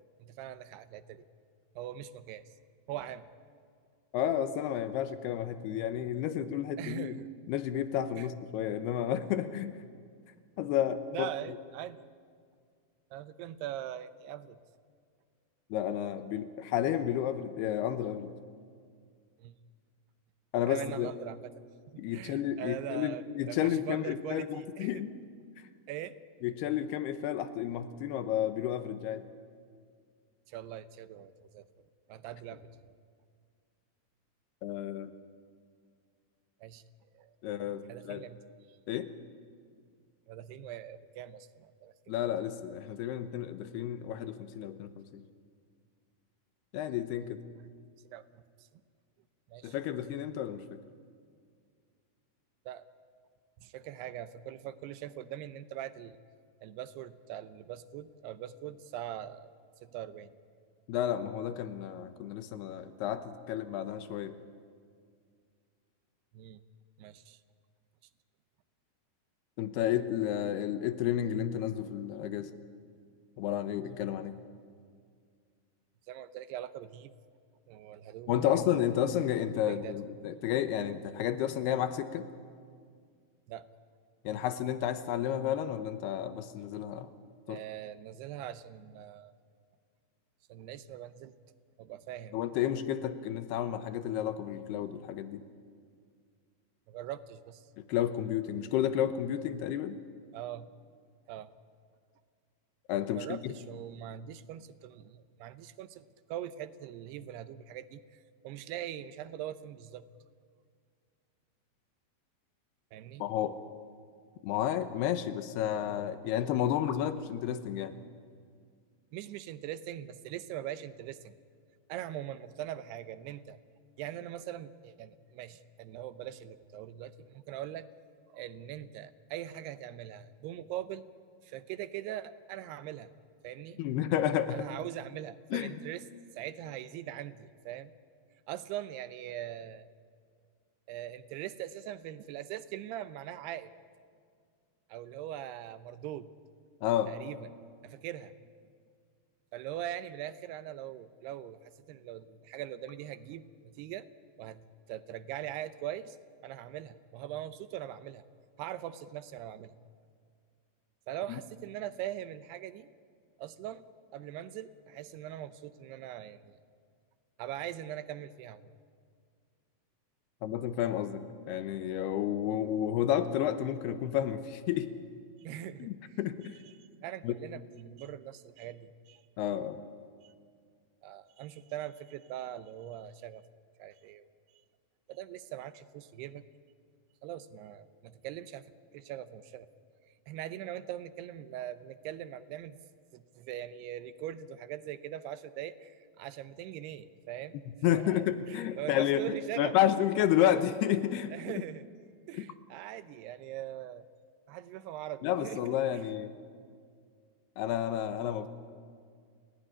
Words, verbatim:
انت فعلا عندك حق في الحته دي. هو مش مقياس، هو عامل. اه بس انا ما ينفعش اتكلم عن الحته دي، يعني الناس اللي تقول الحته دي ناس جي بي إيه بتاعها في النص شويه، انما هذا لا عادي عادي. على فكره انت يعني افريج. لا انا بي... حاليا بيلو افريج، اندر افريج. انا انا بس من اندر عامه. يتشل انا يتشل يتشل بخش كام باندر افيه كواليتي. محطوطين، ايه يتشل كام افيه الأحط- المحطوطين وابقى بيلو افريج عادي. ان شاء الله يتشالوا زي الفل، هتعدي الافريج. آه... ماشي. احنا داخلين آه... امتى؟ ايه؟ احنا داخلين و- كام اصلا؟ احنا داخلين لا لا لسه احنا تقريبا اتنين- داخلين واحد وخمسين او اتنين وخمسين، يعني دقيقتين كده. خمسين او خمسين. انت ماشي. فاكر داخلين امتى ولا مش فاكر؟ لا مش فاكر حاجه، في كل كل اللي شايفه قدامي ان انت بعت ال- الباسورد بتاع الباسكود او الباسكود الساعه ستة وأربعين. لا لا ما هو ده كان، كنا لسه، ما انت قعدت تتكلم بعدها شويه. امم ماشي. انت ايه ال- ال- ايه التريننج اللي انت نازله في الاجازه؟ عباره عن ايه وبيتكلم عن ايه؟ زي ما قلت لك، ليه علاقه بالهيف هو والهدوب انت والحاجات اصلا دي انت اصلا جاي انت والبيج داتا. انت جاي، يعني انت الحاجات دي اصلا جايه معاك سكه؟ لا. يعني حاسس ان انت عايز تتعلمها فعلا ولا انت بس نازلها طرف؟ آه نزلها عشان آه عشان الاسم ما نزلت وابقى فاهم. هو انت ايه مشكلتك ان انت تتعامل مع الحاجات اللي ليها علاقه بالكلاود والحاجات دي؟ ما جربتش بس. الكلاود كومبيوتنج، مش كل ده كلاود كومبيوتنج تقريبا؟ اه اه. يعني انت ما جربتش مشكلتك. وما عنديش كونسبت، ما عنديش كونسبت قوي في حته الهيف والهدوب والحاجات دي، ومش لاقي، مش عارف ادور فين بالظبط. فاهمني؟ ما هو ما هو ماشي بس آه، يعني انت الموضوع بالنسبه لك مش انترستنج يعني؟ مش مش انترستنج، بس لسه ما بقاش انترستنج. انا عموما مقتنع بحاجه ان انت، يعني انا مثلا يعني ماشي اللي هو بلاش اللي كنت هقوله دلوقتي، ممكن اقول لك ان انت اي حاجه هتعملها بمقابل فكده كده انا هعملها. فاهمني؟ انا عاوز اعملها فالانترست ساعتها هيزيد عندي. فاهم؟ اصلا يعني انترست اساسا في, في الاساس كلمه معناها عائد، او اللي هو مردود اه تقريبا. انا فاكرها. فاللي هو يعني من الاخر انا لو لو حسيت ان لو الحاجه اللي قدامي دي هتجيب نتيجه وهترجع لي عائد كويس، انا هعملها وهبقى مبسوط وانا بعملها، هعرف ابسط نفسي وانا بعملها. فلو حسيت ان انا فاهم الحاجه دي اصلا قبل ما انزل، احس ان انا مبسوط ان انا يعني هبقى عايز ان انا اكمل فيها عموما. عامة فاهم قصدك يعني، و- وهو ده أكتر وقت ممكن أكون فاهم فيه. فعلا كلنا بنمر بنفس الحاجات دي. اه آه، انا مش مقتنع بفكره بقى اللي هو شغف مش عارف ايه. ما دام لسه معكش فلوس في جيبك، خلاص ما ما تتكلمش عن فكره شغف ومش شغف. احنا قاعدين انا وانت اهو بنتكلم، آه، بنتكلم عم بنعمل في في يعني ريكوردد وحاجات زي كده في عشر دقايق عشان ميتين جنيه. فاهم؟ فما تجيش يعني تقول لي ما شغف. ينفعش تقول كده دلوقتي. عادي يعني، آه، ما حدش بيفهم لا عربي. بس والله يعني، أنا أنا أنا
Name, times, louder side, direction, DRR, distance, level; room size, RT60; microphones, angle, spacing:
voice 1, 0.2-1.3 1.8-2.6 2.9-3.3 6.8-7.3 8.2-8.3 11.1-12.0 13.1-14.6 19.4-19.6 20.7-21.5 21.9-25.0 25.9-26.2 30.5-31.7 32.1-33.0 36.6-36.8 37.1-37.4 37.9-38.4 38.7-38.8 40.3-42.1 47.5-47.7 48.1-48.7 49.5-49.8 52.7-52.9 53.6-56.2 56.6-59.5 59.8-60.3 66.3-66.6 67.0-67.4 76.1-77.1 77.7-78.6 79.7-79.9 83.5-83.7 87.5-89.3 90.5-91.3 91.8-92.7 96.9-97.7 100.3-100.7 101.3-101.5 103.1-110.1 112.9-113.2 119.1-121.4 121.9-123.6 124.0-127.9 128.3-131.1 131.4-133.1 133.4-133.8 134.5-136.0 136.3-137.9 138.5-139.9 140.9-143.7 144.9-146.3 147.1-147.5 147.8-148.3 149.5-154.1 154.4-156.2 156.4-158.3 158.6-159.8 161.1-162.9 163.4-163.8 164.1-166.6 167.4-168.7 175.4-175.9 176.6-179.2 180.2-180.3 181.0-183.4 183.8-184.3 185.1-186.4 187.2-189.7 190.3-192.8 193.1-197.6 197.9-199.8 201.3-201.9 202.3-204.1 204.5-206.0, right 12 dB, 90° right, 12 dB, 2.9 m, -42 dB
voice 2, 4.1-7.1 7.5-9.7 10.6-11.3 15.7-18.3 20.5-21.1 22.0-25.1 26.4-29.3 34.6-35.1 37.4-38.2 38.9-39.1 42.1-45.2 46.7-47.4 49.6-50.8 60.9-64.4 69.6-72.5 73.4-74.4 78.3-82.3 84.2-87.1 87.5-87.6 92.3-95.4 97.9-100.0 102.9-103.5 113.2-113.6 114.4-118.0 133.8-134.7 135.5-135.8 146.8-147.1 161.3-161.4 170.4-174.9 175.8-176.6 177.2-177.4 179.4-179.8 197.8-199.2 199.6-201.3 202.3-202.4 205.2-206.3 207.6-208.5, left 11 dB, 90° left, 10 dB, 3.1 m, -31 dB
28.5 x 17.5 x 10.0 m, 2.1 s
omnidirectional pair, 4.6 m